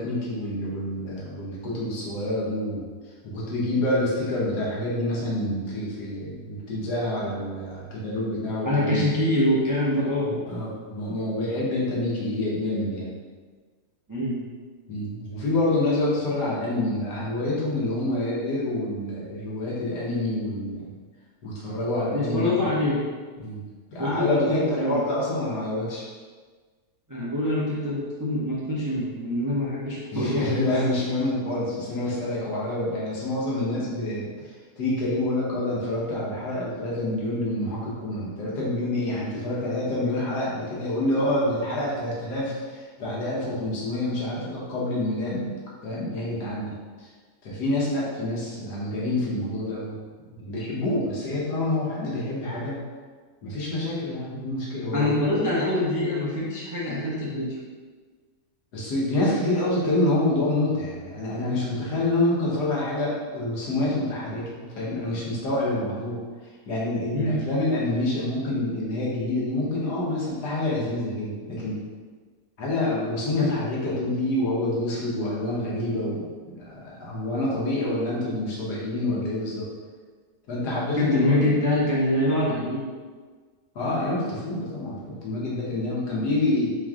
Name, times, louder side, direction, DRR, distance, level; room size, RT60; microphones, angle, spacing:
voice 1, 0.0-2.9 3.2-9.1 10.2-13.1 14.9-20.8 21.4-22.6 23.4-23.7 23.9-26.0 30.1-45.5 45.8-47.1 47.4-49.9 50.4-52.8 53.4-55.4 58.7-66.2 66.7-71.8 72.6-79.7 80.5-81.6 83.7-86.7, left 1 dB, 80° left, -6 dB, 1.7 m, -27 dB
voice 2, 8.6-10.3 14.1-14.4 22.1-23.0 24.0-25.0 27.1-30.6 54.9-57.5 67.1-67.4 73.4-73.5 80.9-82.8, left 1 dB, 30° right, -7 dB, 0.3 m, -25 dB
4.4 x 3.1 x 3.6 m, 1.5 s
omnidirectional pair, 1.7 m